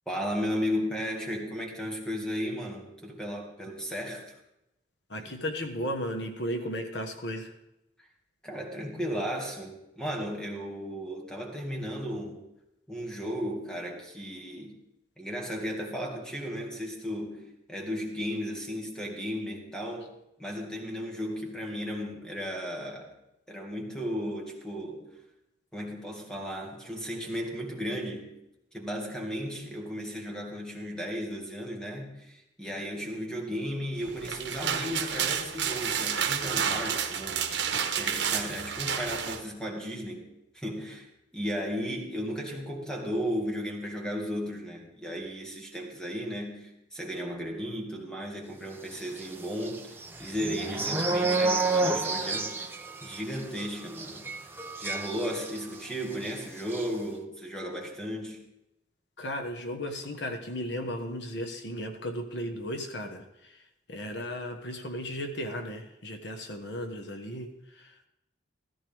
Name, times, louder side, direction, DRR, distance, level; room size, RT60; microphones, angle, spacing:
voice 1, 0.1-4.3 5.2-5.4 8.0-8.1 8.4-12.4 12.9-14.8 15.2-23.2 23.5-25.2 25.7-28.4 28.7-41.1 41.3-54.3 54.8-58.4, equal, 5° left, 0 dB, 2.1 m, -35 dB
voice 2, 5.1-7.5 59.2-63.6 63.9-68.1, equal, 70° left, 5 dB, 1.4 m, -35 dB
sound 1, 34.1-39.4, right 7 dB, 75° right, 1.2 m, -30 dB
sound 2, 49.1-55.8 56.1-56.3 56.6-56.9, right 3 dB, 10° right, 0.8 m, -30 dB
15.5 x 14.0 x 3.6 m, 0.87 s
head